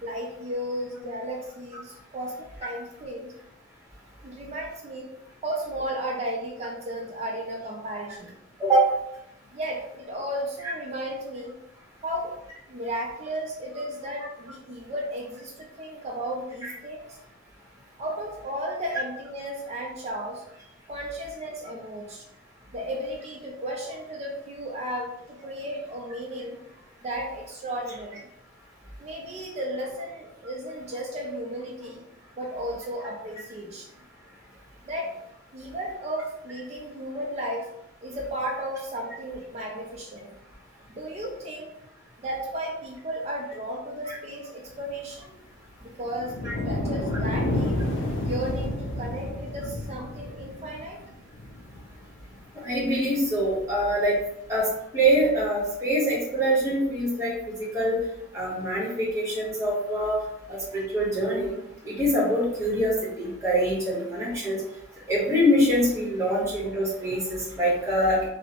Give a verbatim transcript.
Light years, galaxies, cosmic timescales reminds me how small our daily concerns are in a comparison. Yet, it also reminds me how miraculous it is that we even exist to think about these things. Out of all the emptiness and chaos, consciousness emerged. The ability to question to the few and to create a meaning that extraordinary. Maybe the lesson isn't just a humility, but also appreciation. That even a fleeting human life is a part of something magnificent. Do you think that's why people are drawn to the space exploration? Because it touches that deep yearning to connect with the something infinite? I believe so. Uh, like a spa- uh, space exploration feels like physical uh, manifestations of uh, a spiritual journey. It is about curiosity, courage, and connections. So every mission we launch into space is like a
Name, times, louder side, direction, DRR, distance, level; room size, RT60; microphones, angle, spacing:
voice 1, 0.0-3.3 4.2-5.1 5.4-8.3 9.5-11.6 12.0-12.3 12.7-17.2 18.0-20.4 20.9-22.2 22.7-26.6 27.0-28.2 29.0-32.0 32.4-33.9 34.9-35.1 35.5-37.7 38.0-40.3 41.0-41.8 42.2-45.3 45.8-47.8 48.2-51.0, right 1 dB, 35° right, -1 dB, 0.4 m, -34 dB
sound 1, 46.0-52.4 53.0-53.1 54.6-54.7, left 1 dB, 65° left, 0.5 m, -30 dB
voice 2, 52.6-54.1 54.5-54.7 54.9-57.3 57.7-58.0 58.3-60.1 60.5-61.5 61.8-62.9 63.2-64.6 65.1-68.2, equal, 15° right, -5 dB, 0.9 m, -24 dB
2.8 x 2.0 x 2.8 m, 0.80 s
head